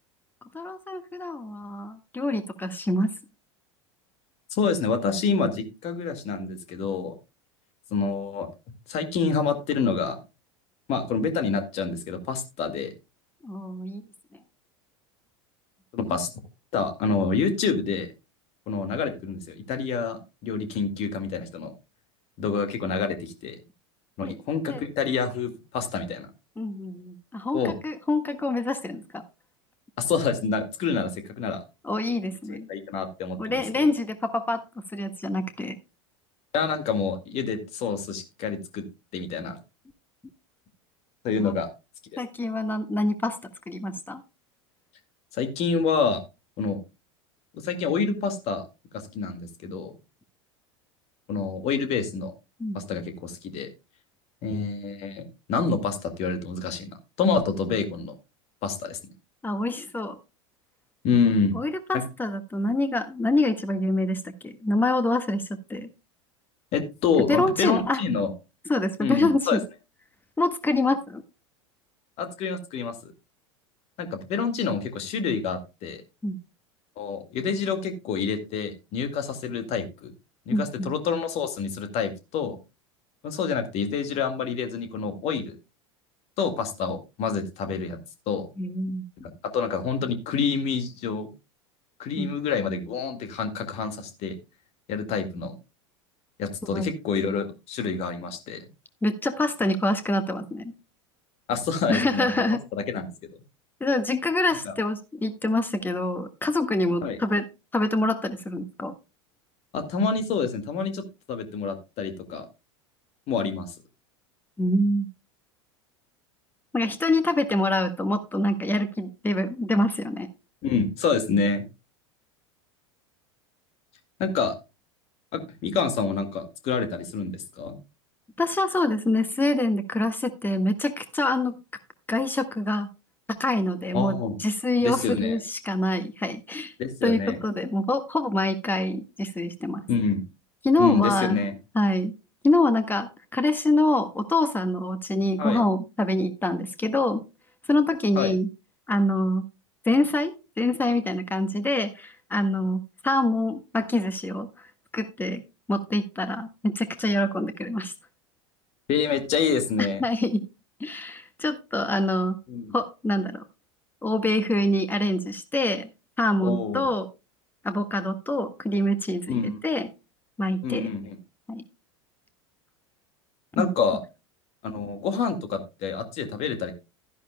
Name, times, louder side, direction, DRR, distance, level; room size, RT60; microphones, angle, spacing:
voice 1, 0.5-3.1 13.4-14.0 24.2-24.3 24.7-24.8 26.6-29.2 31.8-32.7 33.4-34.6 34.9-35.8 41.4-41.6 42.2-43.4 43.7-44.2 52.6-53.0 59.4-60.2 61.5-65.4 65.7-65.9 67.3-68.0 68.7-69.6 70.4-71.2 76.2-76.4 80.5-80.9 88.6-89.0 92.2-92.3 96.7-96.9 99.0-100.7 101.9-102.6 103.8-107.4 107.7-108.9 114.6-115.1 116.7-120.3 128.4-131.5 132.1-132.9 133.4-136.7 137.0-139.8 140.6-141.4 141.7-142.1 142.4-147.2 147.7-148.5 148.9-149.4 149.8-154.5 154.9-155.4 155.7-157.9 159.8-160.4 160.8-162.4 162.7-163.4 164.0-165.9 166.2-167.1 167.6-169.9 170.4-170.9 171.5-171.6 173.6-173.7, left 2 dB, 10° left, 10 dB, 1.6 m, -25 dB
voice 2, 4.5-7.1 7.9-8.5 8.9-10.2 10.9-12.9 15.9-16.3 16.7-18.1 18.7-21.7 22.4-23.6 24.2-26.3 27.5-27.8 30.0-31.6 32.5-33.9 36.5-38.8 39.1-39.6 41.2-41.7 45.4-46.2 46.6-46.8 47.6-48.6 49.1-49.9 51.3-52.3 52.7-53.7 54.4-56.9 57.2-58.1 58.6-59.0 61.0-61.6 61.9-62.0 66.7-68.3 69.0-69.6 72.2-73.1 74.0-76.0 77.0-80.1 80.5-82.6 83.2-85.6 86.4-88.0 88.3-88.5 89.5-91.3 92.0-94.4 94.9-95.5 96.4-98.7 101.5-102.4 102.7-103.1 104.6-104.7 107.0-107.2 109.7-111.0 111.3-112.5 113.3-113.7 120.6-121.6 124.2-124.5 125.3-127.8 133.9-134.4 134.8-135.4 136.8-137.4 139.9-140.2 140.8-141.5 145.4-145.6 148.2-148.3 158.9-160.0 162.5-162.7 166.4-166.9 169.3-169.6 170.6-171.2 173.6-174.0 174.6-176.7, left 5 dB, 45° left, 7 dB, 2.1 m, -27 dB
13.0 x 11.0 x 2.2 m, 0.26 s
figure-of-eight pair, 80°, 15 cm